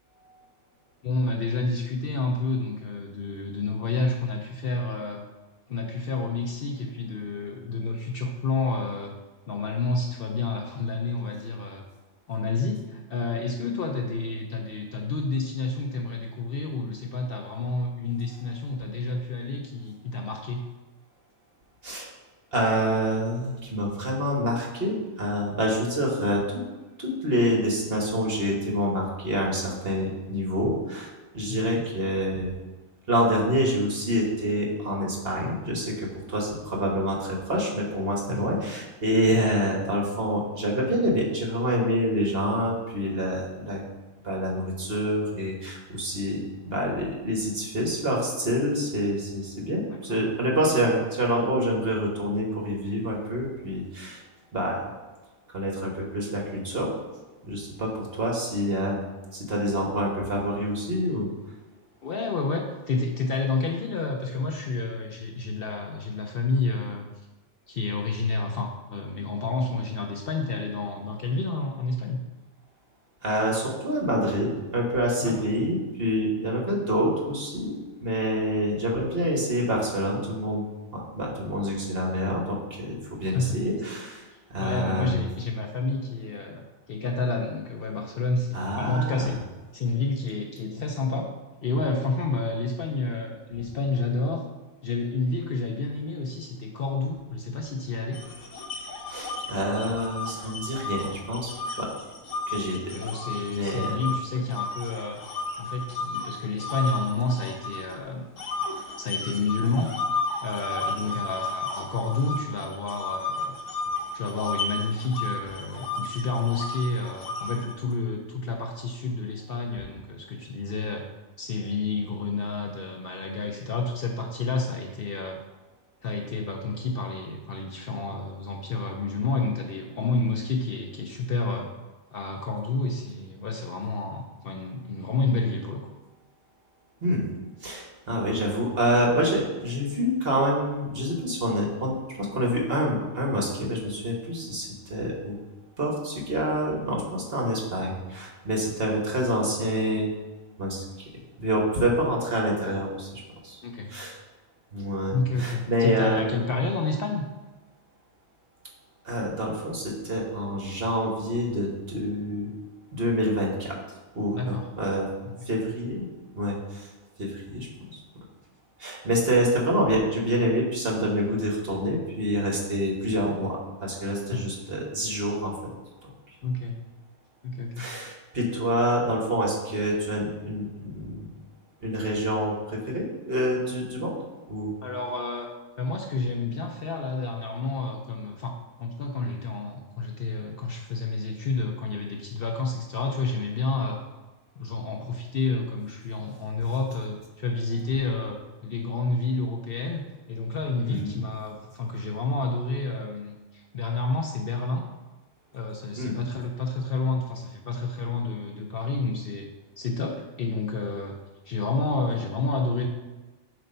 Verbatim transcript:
Bon, on a déjà discuté un peu donc, heu, de de nos voyages qu'on a pu faire, heu, qu'on a pu faire au Mexique et puis de de nos futurs plans, heu, normalement, si tout va bien, à la fin de l'année, on va dire, heu, en Asie. Heu, est-ce que toi, tu as des tu des tu d'autres destinations que tu aimerais découvrir ou je sais pas, tu as vraiment une destination où tu as déjà pu aller qui qui t'a marqué? Euh, qui m'a vraiment marqué. Euh, ben, je veux dire, euh, tout- toutes les destinations où j'ai été m'ont marqué à un certain niveau. Je dirais que l'an dernier, j'ai aussi été en Espagne. Je sais que pour toi, c'est probablement très proche, mais pour moi, c'était loin. Et euh, dans le fond, j'avais bien aimé. J'ai vraiment aimé les gens, puis la, la, ben, la nourriture et aussi ben, les, les édifices, leur style, c'est c'est- c'est bien. C'est- Honnêtement, c'est un, c'est un endroit où j'aimerais retourner pour y vivre un peu, puis ben, connaître un peu plus la culture. Je sais pas pour toi si, euh, si t'as des endroits un peu favoris aussi ou... Ouais, ouais, ouais. Tu étais allé dans quelle ville? heu? Parce que moi, je suis, heu, j'ai j'ai de la j'ai de la famille, heu, qui est originaire enfin, heu, mes grands-parents sont originaires d'Espagne. Tu allé dans dans quelle ville en en Espagne? Euh, surtout à Madrid, un peu à Ouais. Séville, puis il y en avait d'autres aussi, mais j'aimerais bien essayer Barcelone. Tout le monde, ouais, ben, tout le monde dit que c'est la meilleure, donc euh, il faut bien essayer. Ouais, bah, moi Euh, j'ai j'ai ma famille qui est, heu, qui est catalane, donc heu, ouais, Barcelone, c'est enfin moi en tout cas, c'est ah, c'est une ville qui est qui est très sympa et ouais, franchement, bah, l'Espagne, heu, l'Espagne, j'adore. J'aime une ville que j'avais bien aimée aussi, c'était Cordoue. Je sais pas si tu y es allé? euh, ça me dit rien. Je pense pas que j'y étais, Bon, c'est mais c'est une ville, tu sais, qui est un peu, heu, en fait, qui parce que l'Espagne, à un moment, ça a été, heu, ça a été musulman, heu et donc à à Cordoue, tu vas avoir, heu tu vas avoir une magnifique, euh, une super mosquée. Euh, en fait, le- tout le, toute la partie sud de l'Espagne, euh, donc euh, ce que tu disais, euh, Séville, Grenade, euh, Malaga, et cetera. Toute cette partie-là, ça a été, euh, ça a été bah, conquis par les, par les différents euh, empires euh, musulmans. Et donc, tu as des, vraiment une mosquée qui est, qui est super euh, à Cordoue. Et c'est ouais, c'est vraiment, un- enfin, une, une- vraiment une belle ville pour le coup. hmm. Ah oui, j'avoue. Euh, moi, j'ai j'ai vu quand même, je sais pas si on a, on- je pense qu'on a vu un, un mosquée, mais je me souviens plus si c'était au Portugal. Non, je pense que c'était en Espagne. Mais c'était un très ancien mosquée. Mais on pouvait pas rentrer à l'intérieur aussi, je pense. Ok, Ouais. ok, ok. Mais C'était à euh, quelle période en Espagne? euh, dans le fond, c'était en janvier de deux- 2024. Ou non, D'accord. euh, février? Ouais, février, je pense. Mais c'était c'était vraiment bien. J'ai bien aimé, puis ça me donne le goût d'y retourner, puis rester plusieurs mois. Parce que là, c'était Ouais. juste euh, dix jours, en fait. Donc. Ok, ok, ok. Puis toi, dans le fond, est-ce que tu as une, une, une région préférée euh, du, du monde? Ou... Alors, euh, bah, moi, ce que j'aime bien faire là dernièrement, euh, comme, enfin, en tout cas quand j'étais en, quand j'étais, euh, quand je faisais mes études, euh, quand il y avait des petites vacances, et cetera. Tu vois, j'aimais bien euh, genre, en profiter, euh, comme je suis en, en Europe, euh, tu vois, visiter euh, les grandes villes européennes. Et donc là, une ville Mhm. qui m'a, enfin, que j'ai vraiment adoré euh, dernièrement, c'est Berlin. Euh, ça- c'est pas très, pas très très loin, enfin ça fait pas très très loin de, de Paris, donc c'est c'est top. Et donc euh, j'ai vraiment, euh, j'ai vraiment adoré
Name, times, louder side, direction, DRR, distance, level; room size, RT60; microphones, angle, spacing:
voice 1, 1.0-5.3 5.7-9.1 9.5-11.8 12.3-20.7 31.5-31.9 38.3-38.5 50.1-50.2 62.0-67.1 67.7-72.2 75.2-75.4 83.3-83.6 84.6-89.4 89.7-91.3 91.6-94.5 94.8-98.2 102.9-105.2 105.6-108.2 109.0-109.9 110.4-113.6 114.1-121.1 121.4-125.4 126.0-131.7 132.1-135.9 153.6-153.9 155.1-157.3 164.3-164.7 165.2-165.3 174.3-174.5 176.4-176.8 177.4-177.9 184.8-185.5 185.8-194.0 194.6-204.9 205.5-209.5 209.8-211.2 211.5-212.9, left 3 dB, 60° left, 2 dB, 0.7 m, -29 dB
voice 2, 22.5-26.4 27.0-32.5 33.1-43.8 44.2-46.4 46.6-54.2 54.5-54.9 55.5-56.9 57.4-59.0 59.3-61.3 73.2-77.7 78.0-80.6 80.9-84.2 84.5-85.2 88.5-89.2 99.1-101.5 101.8-101.9 102.5-102.9 103.5-104.0 137.0-137.2 137.6-145.4 145.8-150.1 150.6-150.8 151.4-153.6 153.9-154.2 154.7-156.3 159.0-162.5 162.9-163.7 164.1-165.1 165.4-166.1 166.3-166.9 167.2-168.0 168.8-175.5 177.8-181.3 181.8-184.2 184.5-184.7 200.9-201.1 206.0-206.1, equal, 50° right, -1 dB, 1.4 m, -27 dB
sound 1, 98.1-104.1 104.5-107.9 108.4-117.7, left 3 dB, 80° left, 1.2 m, -33 dB
7.6 x 2.6 x 5.4 m, 1.2 s
omnidirectional pair, 1.3 m